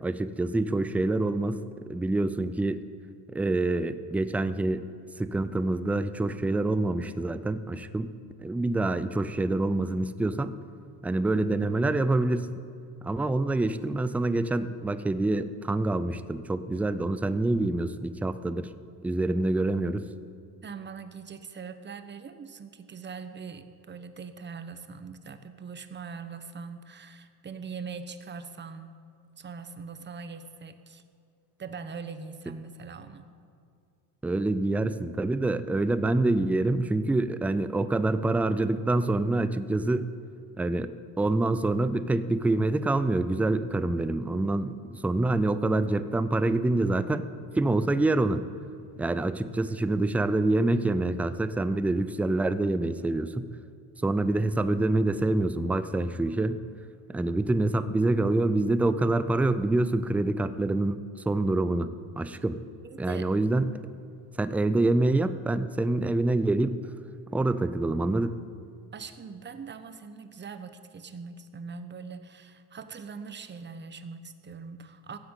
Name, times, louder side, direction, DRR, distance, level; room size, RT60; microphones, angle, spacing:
voice 1, 0.0-1.6 1.9-2.8 3.3-4.8 5.2-8.1 8.4-10.5 11.0-12.5 13.0-18.7 19.0-20.1 34.2-40.1 40.6-40.9 41.2-47.3 47.6-48.4 49.0-53.4 54.0-56.6 57.1-61.9 62.2-62.6 63.0-63.8 64.4-66.8 67.3-68.4, right 2 dB, 5° right, 13 dB, 0.4 m, -26 dB
voice 2, 20.6-28.9 29.4-31.0 31.6-33.3 62.8-63.3 68.9-75.2, right 5 dB, 25° right, 10 dB, 1.0 m, -42 dB
15.5 x 7.9 x 8.9 m, 2.4 s
cardioid pair, 105°, 45 cm